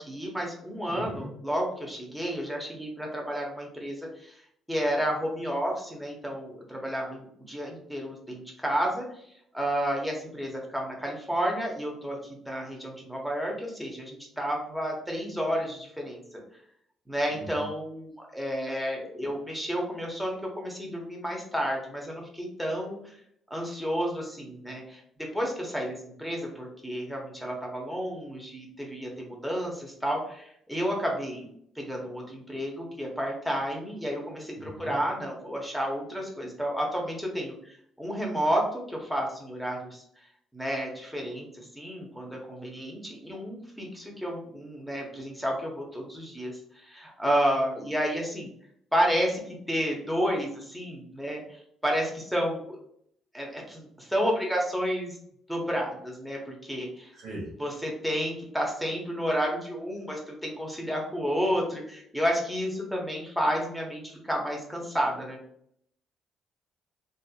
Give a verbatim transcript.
aqui, mas um ano, logo que eu cheguei, eu já cheguei para trabalhar numa empresa que era home office, né, então eu trabalhava o dia inteiro dentro de casa, hã, e essa empresa ficava na Califórnia e eu estou aqui na região de Nova York, ou seja, a gente estava três horas de diferença, né, Uhum. então, eh, eu mexeu com o meu sono que eu comecei a dormir mais tarde, mas eu não fiquei tão ansioso assim, né. Depois que eu saí dessa empresa, porque realmente ela estava longe, teve ia ter mudanças, tal, eu acabei pegando um outro emprego que é part-time, e aí eu comecei a Uhum. procurar, não, vou achar outras coisas. Então, atualmente eu tenho um remoto, que eu faço em horários, né, diferentes, assim, quando é conveniente, e um fixo que eu um, né, presencial que eu vou todos os dias. Hã, e aí, assim, parece que ter dois assim, né, parece que são eh eh, são obrigações dobradas, né, porque Sei. você tem que estar sempre no horário de um, mas tu tem que conciliar com o outro, e eu acho que isso também faz minha mente ficar mais cansada, né.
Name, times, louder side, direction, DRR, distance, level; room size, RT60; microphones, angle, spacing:
voice 1, 0.0-4.3 4.7-9.1 9.5-12.2 12.5-16.2 17.1-23.0 23.5-31.5 31.8-40.0 40.5-46.5 46.8-48.5 48.9-49.4 49.7-52.6 53.3-55.2 55.5-57.1 57.6-65.4, equal, ahead, -1 dB, 1.0 m, -31 dB
voice 2, 0.9-1.3 17.3-17.6 34.6-34.9 57.1-57.5, right 1 dB, 60° right, -2 dB, 1.0 m, -40 dB
3.2 x 2.8 x 2.3 m, 0.70 s
hypercardioid pair, 50°, 0 cm